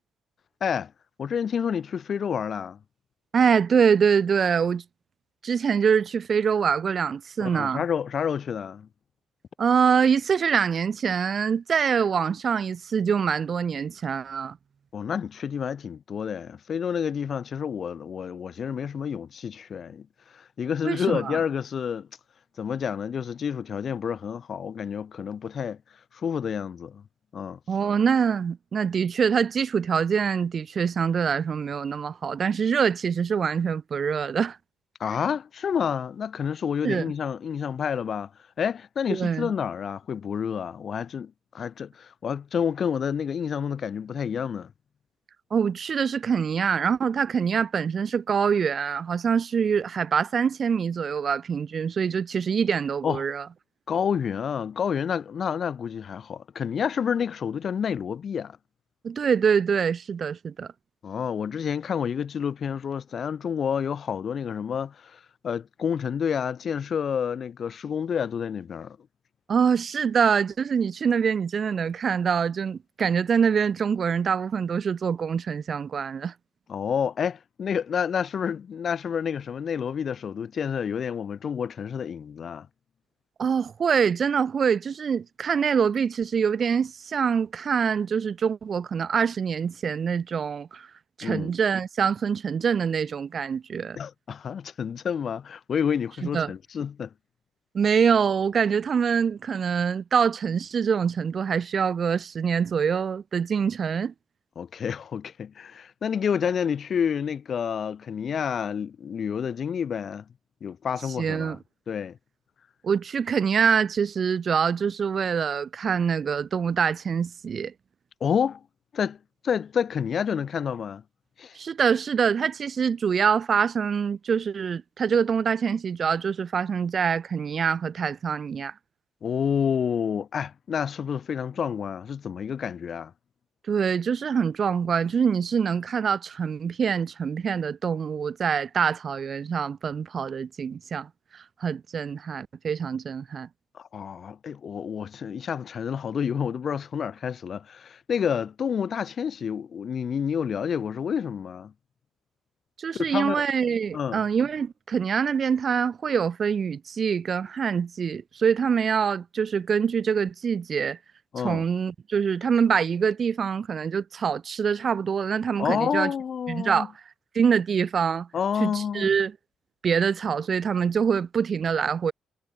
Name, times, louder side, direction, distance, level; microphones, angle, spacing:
voice 1, 0.6-0.9 1.2-2.8 7.4-8.9 14.9-20.1 20.3-22.1 22.6-25.8 26.1-27.0 27.3-27.6 35.0-38.3 38.6-44.7 53.0-53.2 53.9-58.6 61.0-69.0 76.7-82.7 91.2-91.5 94.0-97.1 104.6-110.2 110.6-111.6 111.9-112.2 118.2-118.6 118.9-119.2 119.4-121.0 121.4-121.6 129.2-133.1 143.7-151.7 152.9-153.4 153.9-154.2 161.3-161.6 165.6-166.9 168.3-169.1, left 7 dB, 50° left, 0.3 m, -29 dB
voice 2, 3.3-4.8 5.4-7.8 9.6-14.6 20.8-21.4 27.7-34.6 36.8-37.1 39.1-39.5 45.5-53.5 59.0-60.7 69.5-76.3 83.4-90.9 91.2-94.0 96.3-96.5 97.7-104.1 111.2-111.6 112.8-117.7 121.5-128.7 133.7-141.1 141.6-143.5 152.8-161.0 161.4-166.1 166.5-166.9 167.3-168.3 168.6-169.3 169.8-172.1, right 6 dB, 50° right, 0.6 m, -25 dB
cardioid pair, 90°, 0 cm